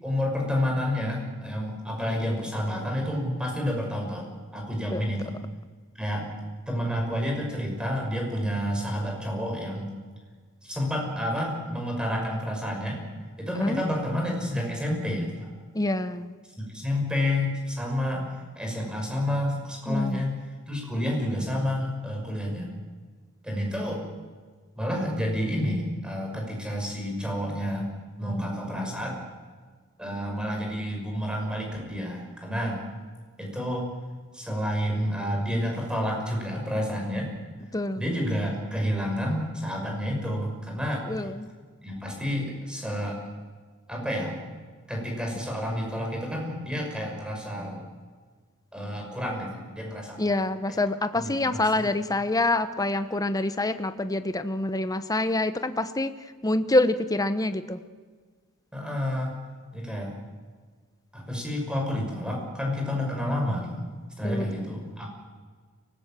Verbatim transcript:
Umur pertemanannya, yang apalagi yang persahabatan itu pasti udah bertahun-tahun, aku jamin itu. Kayak temen aku aja itu cerita dia punya sahabat cowok yang sempat apa mengutarakan perasaannya. Itu mereka Hmm? berteman itu sejak S M P. Iya. S M P sama, S M A sama sekolahnya, Hmm. terus kuliah juga sama eh, kuliahnya. Dan itu malah jadi ini eh, ketika si cowoknya mengungkapkan perasaan, eh, malah jadi bumerang balik ke dia karena itu selain eh, dianya tertolak juga perasaannya, dia Betul. juga kehilangan sahabatnya itu karena Betul. yang pasti se apa ya ketika seseorang ditolak itu kan dia kayak ngerasa eh, kurang gitu, dia ngerasa Iya, kurang masa kayak apa sih yang salah masih dari saya, apa yang kurang dari saya, kenapa dia tidak mau menerima saya, itu kan pasti muncul di pikirannya gitu. Heeh, dia kayak apa sih kok aku ditolak kan kita udah kenal lama gitu istilahnya kayak Betul. gitu.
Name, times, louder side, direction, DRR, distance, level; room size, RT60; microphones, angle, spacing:
voice 1, 0.0-5.3 6.0-6.3 6.7-9.9 10.6-13.0 13.4-15.5 16.6-20.3 20.7-22.7 23.4-24.0 24.8-27.9 28.2-29.2 30.0-32.8 33.4-33.9 34.3-37.3 38.0-41.3 41.8-43.2 43.9-44.5 44.9-47.8 48.7-50.3 50.7-50.8 51.1-51.8 58.7-59.3 59.7-60.1 61.1-63.9 64.2-65.1, equal, 5° right, 0 dB, 5.8 m, -29 dB
voice 2, 15.7-16.3 19.9-20.2 37.7-38.0 41.1-41.5 50.2-56.1 56.4-57.8 64.2-64.4, left 2 dB, 15° left, 10 dB, 0.9 m, -26 dB
24.0 x 19.0 x 7.5 m, 1.5 s
head